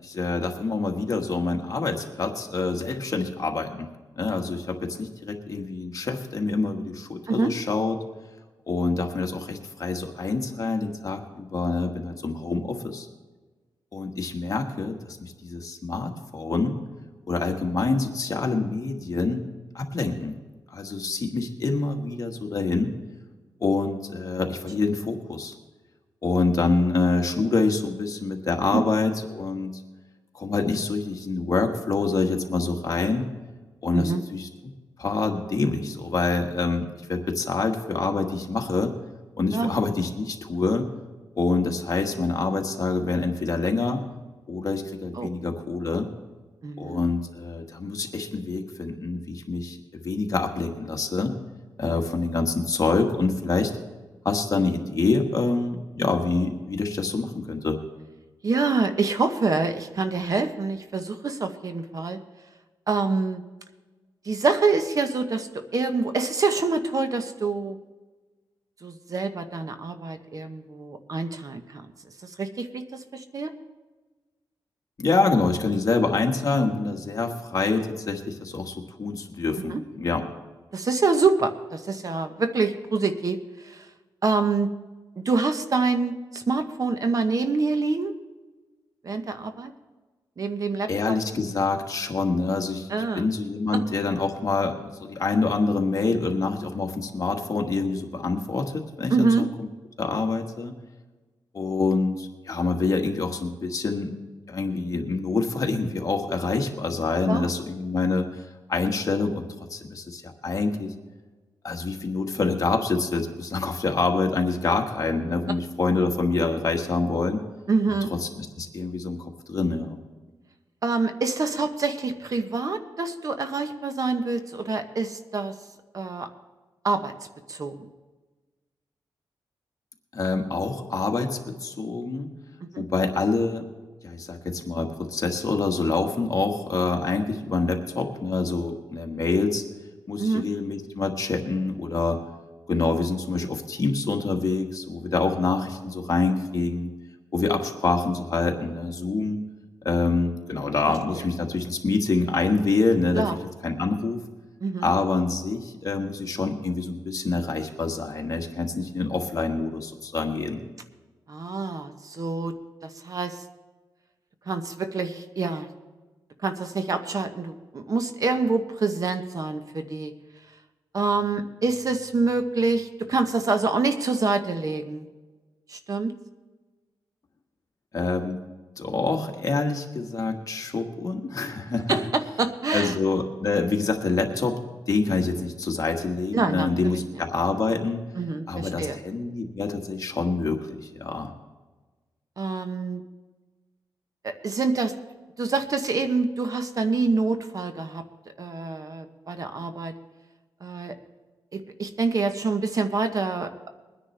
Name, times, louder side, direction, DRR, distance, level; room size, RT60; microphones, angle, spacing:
voice 1, 0.0-3.9 4.2-8.0 8.7-13.1 13.9-16.8 17.3-19.4 19.7-20.4 20.7-22.9 23.6-25.5 26.2-29.8 30.3-33.3 33.8-34.5 35.0-38.9 39.4-40.9 41.4-44.0 44.5-46.1 46.8-51.3 51.8-53.7 54.2-57.8 75.0-80.2 90.9-99.7 100.0-100.7 101.5-104.1 104.5-108.4 108.7-109.4 109.7-110.9 111.6-117.4 118.2-120.0 130.1-132.3 132.8-133.6 134.0-139.6 140.1-142.2 142.7-146.9 147.3-149.4 149.8-153.2 153.6-154.2 154.8-160.6 177.9-178.4 178.8-182.0 182.7-184.6 184.9-188.0 188.5-191.3, left 3 dB, 40° left, 3 dB, 1.5 m, -26 dB
voice 2, 46.6-47.0 58.4-62.2 62.9-63.4 64.2-67.8 68.8-71.9 72.2-73.5 79.7-79.8 80.7-83.9 84.2-84.7 85.2-88.1 89.0-89.7 90.4-91.2 92.9-93.3 93.7-93.8 99.1-99.5 107.3-107.5 117.7-118.1 120.8-125.5 125.9-126.3 126.8-127.1 127.5-127.9 132.7-132.8 140.2-140.5 151.1-151.2 153.1-153.4 154.6-154.9 161.3-162.5 162.8-163.4 164.5-165.7 166.4-170.1 170.9-175.1 175.7-176.1 181.9-183.0 186.3-187.0 188.1-189.0 192.4-193.0 194.2-194.9 195.4-198.0 198.4-199.9 200.6-201.0 201.5-203.7, right 4 dB, 45° right, 8 dB, 0.9 m, -26 dB
22.0 x 10.0 x 3.3 m, 1.3 s
wide cardioid pair, 120°, 8 cm